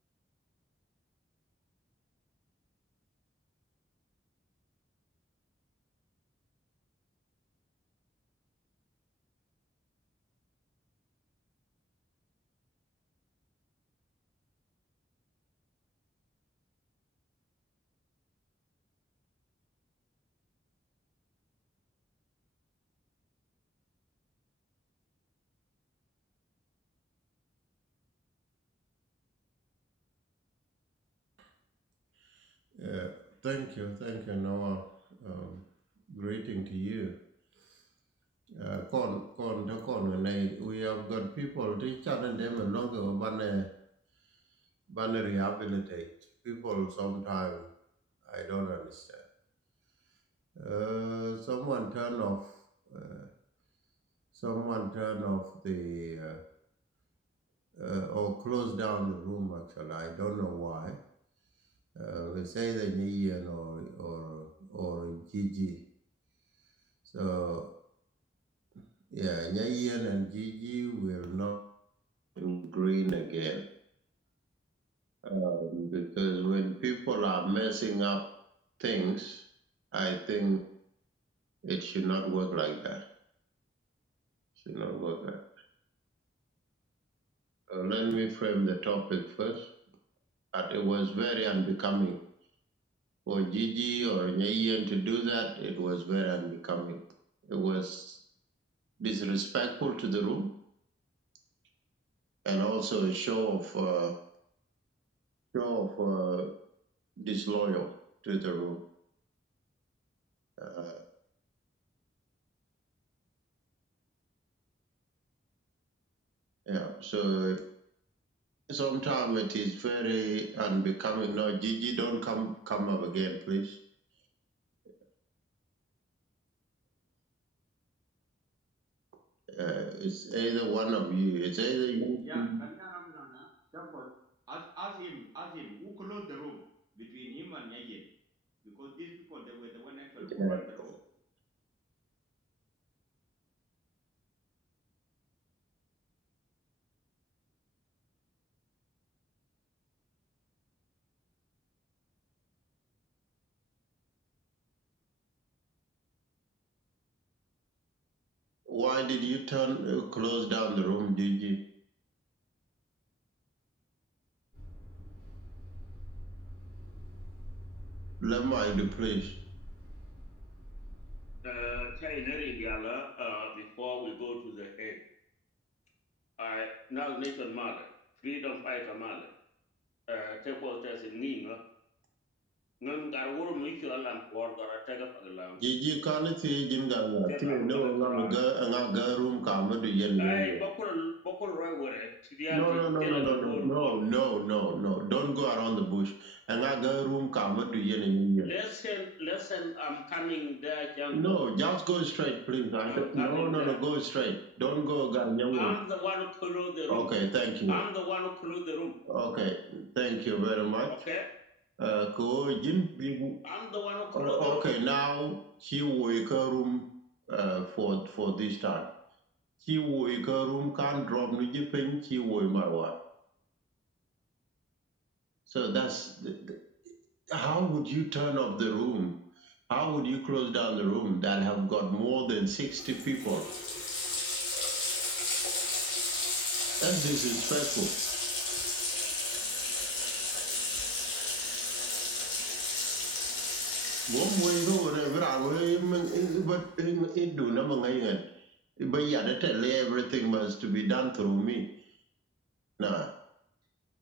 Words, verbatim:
Yeah, thank you, thank you, Noah. Um, greeting to you. Uh, con, con, the con, when I, we have got people to challenge them and longer ban ban rehabilitate. People sometimes I don't understand. Uh, someone turn off. Uh, someone turn off the uh, uh, or close down the room. Actually, I don't know why. Uh, we say the Nian or or or Gigi. So yeah, Nyayan and Gigi will not in green again. Um, because when people are messing up things, I think it should not work like that. Should not work like that. Uh, let me frame the topic first. But it was very unbecoming for Gigi or Nyayan to do that. It was very unbecoming. It was disrespectful to the room and also a show of uh, show of uh, disloyal to the room. Uh, yeah, so sometimes it is very unbecoming. No, Gigi, don't come come up again, please. Uh, it's either one of you. It's either you. Yeah, Shambat, ask, ask him, ask him who closed the room between him and Nyayen. Because these people, they were the one actually who ran the room. Why did you turn uh, close down the room, Gigi? Let me please. Uh, Chaineri Diala, uh, before we go to the head, I now Nation Mother, Freedom Fighter Mother, uh, take what as a Nina, None got a mutual lamp or got a take up the lamp. Gigi can't see Jim Ganga, no, another room come to Yen. Bokul Roy were it. No, no, no, no, no, no, no, no, no, don't go around the bush. Another room come to Yen. Listen, listen, I'm coming there, young. No, just go straight, please. No, no, no, go straight. Don't go, Ganyang. I'm the one who closed the room. Okay, thank you. I'm the one who closed the room. Okay, thank you very much. Okay. Uh, I'm the one who closed uh, okay, the room. Now she wake a room uh, for for this time. She wake a room can't drop me jipping. She wake my wife. So that's the, the, how would you turn off the room? How would you close down the room that have got more than sixty people? That's disrespectful. One way or whatever, I will, but it do nothing. But yeah, they tell everything must to be done through me. Nah.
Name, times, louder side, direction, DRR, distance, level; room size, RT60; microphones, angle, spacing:
voice 1, 32.7-33.1 33.4-34.8 35.2-35.6 36.1-37.1 38.5-43.7 44.9-46.1 46.4-47.6 48.3-49.0 50.6-52.4 52.9-53.3 54.4-56.4 57.8-61.0 62.0-65.8 67.1-67.7 69.1-71.6 72.4-73.6 75.2-78.2 78.8-79.4 79.9-80.6 81.6-83.0 84.7-85.4 87.7-89.7 90.5-92.2 93.3-97.0 97.5-98.2 99.0-100.5 102.4-104.1 105.5-106.5 107.2-107.9 108.2-108.8 110.6-111.0 116.7-117.6 118.7-123.8 129.5-132.6 140.4-140.6 158.7-161.6 168.2-169.3 185.6-190.6 192.5-198.5 201.1-205.7 206.9-207.8 209.1-210.9 211.8-213.3 214.1-216.8 217.3-218.8 219.7-222.9 225.5-226.5 227.3-229.1 229.7-233.4 236.8-237.9 244.1-248.2 248.8-251.6 252.8-253.1, right 4 dB, 75° right, 4 dB, 0.3 m, -31 dB
voice 2, 132.2-134.1 134.5-136.6 136.9-138.0 138.6-140.9, right 2 dB, 20° right, -4 dB, 0.5 m, -45 dB
sound 1, 164.5-172.8, equal, 55° right, 0.9 m, -44 dB
voice 3, 171.4-175.0 176.4-177.9 178.2-179.3 180.1-181.6 182.8-185.6 187.3-188.3 190.2-192.1 192.4-194.0 198.4-201.4 202.9-203.8 205.5-207.1 207.7-208.9 211.1-211.2 213.4-214.7, left 3 dB, 40° left, 1 dB, 0.4 m, -36 dB
Water tap faucet, 232.5-232.6 232.8-246.5, left 2 dB, 80° left, 0.7 m, -33 dB
2.1 x 2.1 x 3.2 m, 0.72 s
head